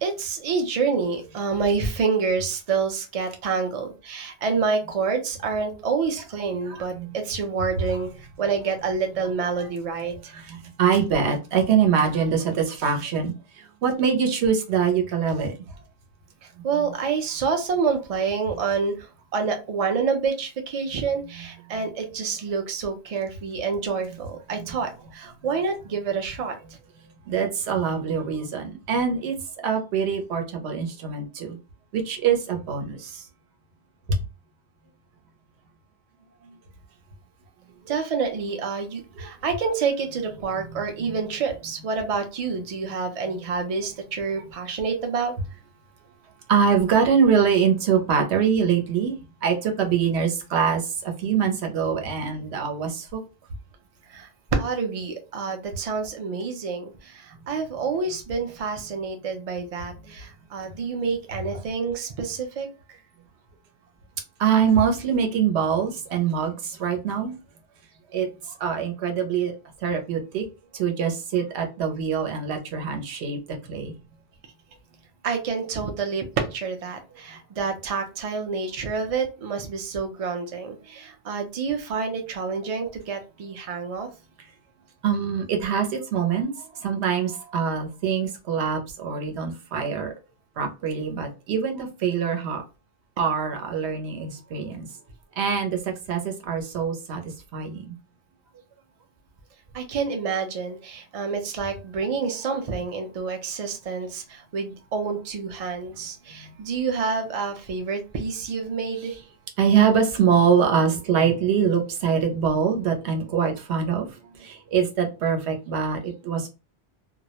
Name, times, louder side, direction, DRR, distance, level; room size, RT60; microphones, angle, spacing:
voice 1, 0.0-8.1 8.4-10.3 16.6-26.6 37.9-45.3 54.1-62.7 75.2-84.1 99.7-109.1, right 5 dB, 50° right, 4 dB, 0.4 m, -28 dB
voice 2, 6.7-7.1 10.3-13.3 13.8-15.5 24.6-24.7 27.3-29.4 29.6-31.6 31.9-33.1 34.1-34.2 36.4-36.5 39.2-39.3 40.6-40.8 41.1-41.2 46.5-49.1 49.4-50.8 51.2-53.2 64.4-67.3 68.1-68.3 68.6-69.5 69.8-70.4 70.8-73.4 73.7-73.9 85.0-86.5 86.8-90.1 90.6-92.6 93.2-94.9 95.4-95.8 96.1-97.2 97.5-97.9 109.6-114.1 114.4-116.5, right 7 dB, 80° right, 4 dB, 0.9 m, -24 dB
2.2 x 2.0 x 2.8 m, 0.30 s
omnidirectional pair, 1.1 m